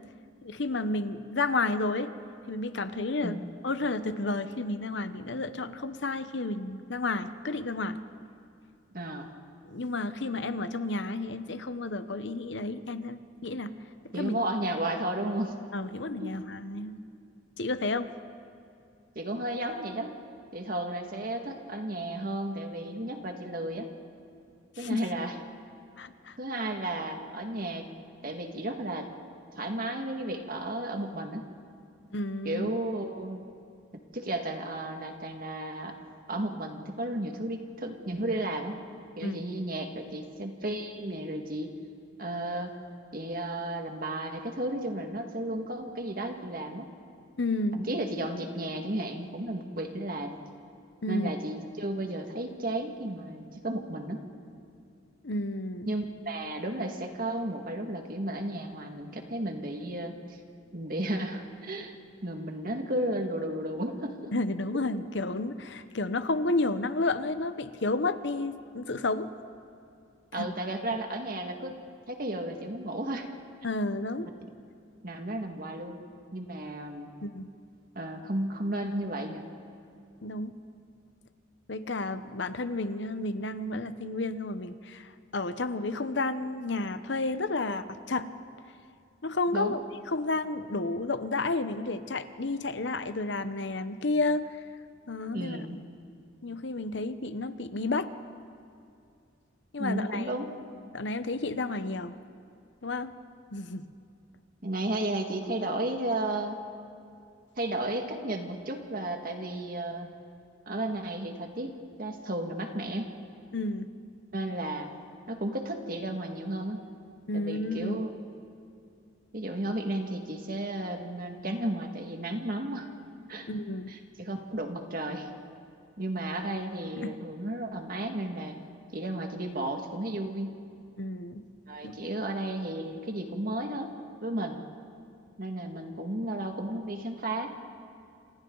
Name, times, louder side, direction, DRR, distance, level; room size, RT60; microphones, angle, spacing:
voice 1, 0.4-2.1 2.5-8.0 9.6-13.7 14.1-14.4 15.7-17.0 17.6-18.1 24.8-25.0 26.0-26.4 32.1-32.7 39.2-39.4 47.4-47.8 51.0-51.3 55.2-55.9 64.3-69.3 70.3-70.5 73.6-74.3 77.2-77.5 80.2-80.5 81.7-88.3 89.2-89.8 90.1-94.6 95.1-95.8 96.4-98.1 99.7-100.3 100.9-102.1 102.8-103.2 103.5-103.9 113.5-113.9 117.3-118.0 123.4-123.9 127.0-127.1 131.0-131.5 131.8-132.0, left 2 dB, 65° left, 11 dB, 0.9 m, -31 dB
voice 2, 8.9-9.3 14.1-15.5 16.2-16.3 19.2-20.1 20.5-23.9 24.8-25.3 26.4-27.9 28.2-29.1 29.6-31.4 32.4-33.4 34.1-35.9 36.3-38.8 39.2-41.7 42.2-42.7 43.1-46.9 47.7-50.4 51.1-54.2 55.9-60.1 60.7-61.9 62.2-64.2 70.3-71.8 72.1-73.3 75.0-76.0 76.3-77.1 78.0-79.4 89.5-89.8 95.3-95.8 99.8-100.5 104.6-106.6 107.6-110.1 110.7-113.1 114.3-114.9 115.3-116.8 117.3-118.1 119.3-122.9 123.3-123.5 123.9-125.3 126.0-128.5 128.9-130.6 131.7-133.9 134.2-134.6 135.4-137.6, right 1 dB, 50° right, 4 dB, 1.9 m, -33 dB
29.0 x 27.0 x 4.0 m, 2.5 s
head